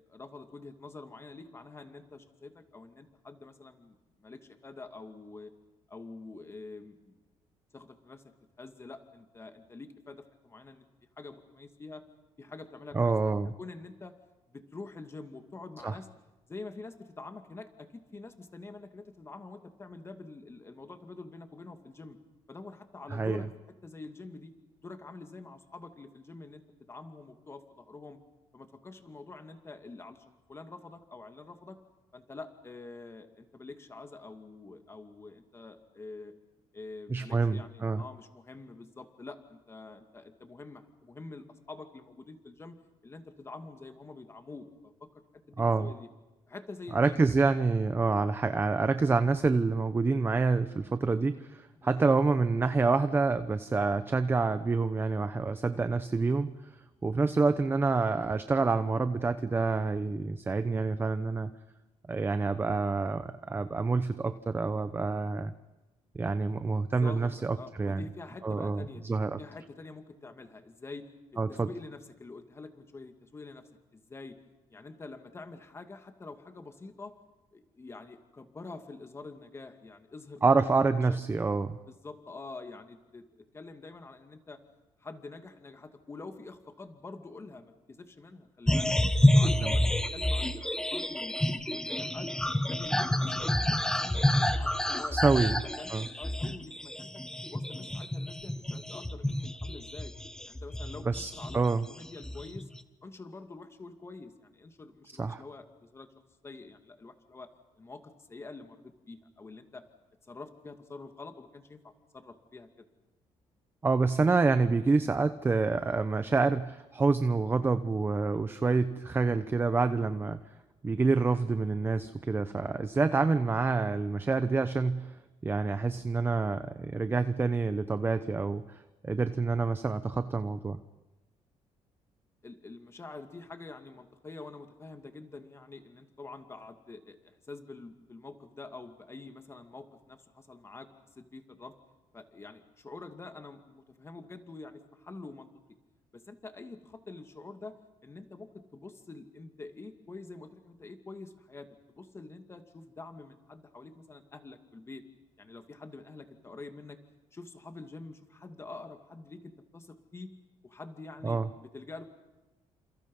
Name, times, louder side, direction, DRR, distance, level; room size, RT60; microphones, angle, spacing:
voice 1, 0.1-5.5 5.9-7.2 7.7-8.2 8.6-10.9 11.2-12.0 12.4-13.1 13.6-14.2 14.5-16.1 16.5-22.2 22.5-24.5 24.8-26.6 26.9-28.2 28.5-31.8 32.1-36.3 36.7-44.9 45.3-46.1 46.5-47.2 48.0-48.2 51.8-52.2 67.0-71.1 71.5-74.4 74.7-77.1 77.5-80.4 81.1-81.2 81.9-84.6 85.0-89.0 89.3-92.3 92.7-97.1 97.5-100.1 100.4-101.6 101.9-102.7 103.0-106.1 106.4-107.5 107.8-109.8 110.2-112.9 132.4-141.7 142.1-145.5 146.1-147.8 148.0-155.0 155.4-157.0 157.3-160.3 160.6-162.1, left 3 dB, 25° left, 6 dB, 2.3 m, -46 dB
voice 2, 12.9-13.5 15.8-15.9 23.1-23.4 37.1-38.0 45.6-45.9 46.9-56.5 57.0-61.5 62.1-65.5 66.1-68.0 68.4-69.4 71.4-71.7 80.4-81.8 89.6-89.7 95.1-95.5 95.9-96.1 101.0-101.9 105.2-105.4 113.8-120.4 120.8-125.2 125.4-130.8 161.2-161.5, right 4 dB, 20° right, 10 dB, 0.9 m, -27 dB
sound 1, 88.7-101.7 102.0-102.8, left 1 dB, 5° left, 1.2 m, -29 dB
29.5 x 28.0 x 5.5 m, 1.1 s
cardioid pair, 120°, 11 cm